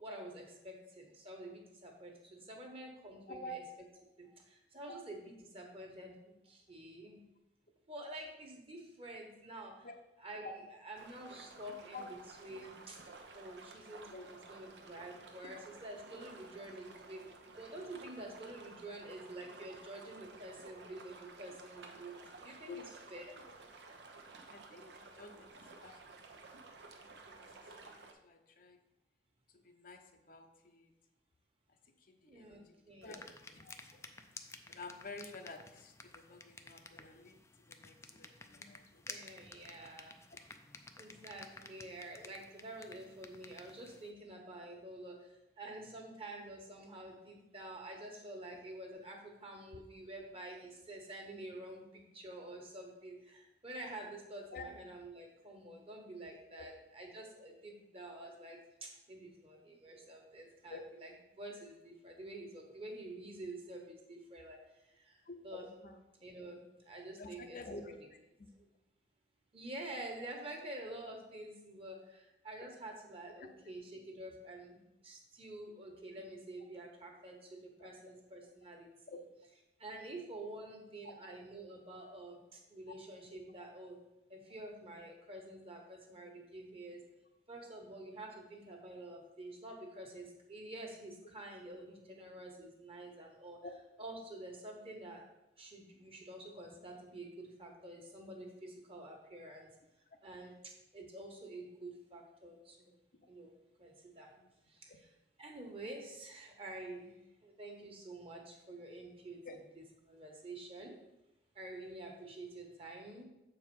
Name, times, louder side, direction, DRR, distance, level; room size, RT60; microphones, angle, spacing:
voice 1, 0.0-3.6 4.2-4.3 4.7-6.1 6.5-7.2 7.9-9.7 10.2-13.0 13.3-17.2 17.5-22.1 22.4-23.2 32.3-33.2 38.5-38.7 39.1-40.1 41.0-45.2 45.6-51.8 52.1-64.6 65.4-65.7 66.2-66.6 66.9-67.6 67.9-68.0 69.5-72.0 72.4-78.9 79.8-82.4 82.7-84.0 84.3-87.0 87.5-93.6 94.0-95.2 95.6-99.7 100.2-100.5 100.9-102.7 103.3-103.5 103.8-104.3 105.4-107.1 107.4-109.4 110.1-111.0 111.6-113.2, right 1 dB, 35° right, 1 dB, 1.4 m, -48 dB
voice 2, 3.3-3.6 4.9-5.0 9.8-9.9 10.4-10.5 11.9-12.1 14.1-14.2 22.7-22.8 24.5-25.5 25.8-26.9 27.4-28.8 29.5-30.9 32.1-33.7 34.7-37.4 37.7-39.0 48.5-48.6 49.7-49.8 54.5-54.7 60.7-60.8 65.3-65.4 65.8-66.0 67.2-67.9 77.8-77.9 79.1-79.2 81.0-81.1 83.6-83.7 93.6-93.7 104.4-104.5 104.9-105.0 109.4-109.6, left 2 dB, 50° left, 5 dB, 0.7 m, -50 dB
sound 1, 11.0-28.1, right 3 dB, 70° right, 0.8 m, -54 dB
sound 2, 33.0-44.1, left 3 dB, 15° left, 0.5 m, -54 dB
7.3 x 4.7 x 5.4 m, 0.95 s
head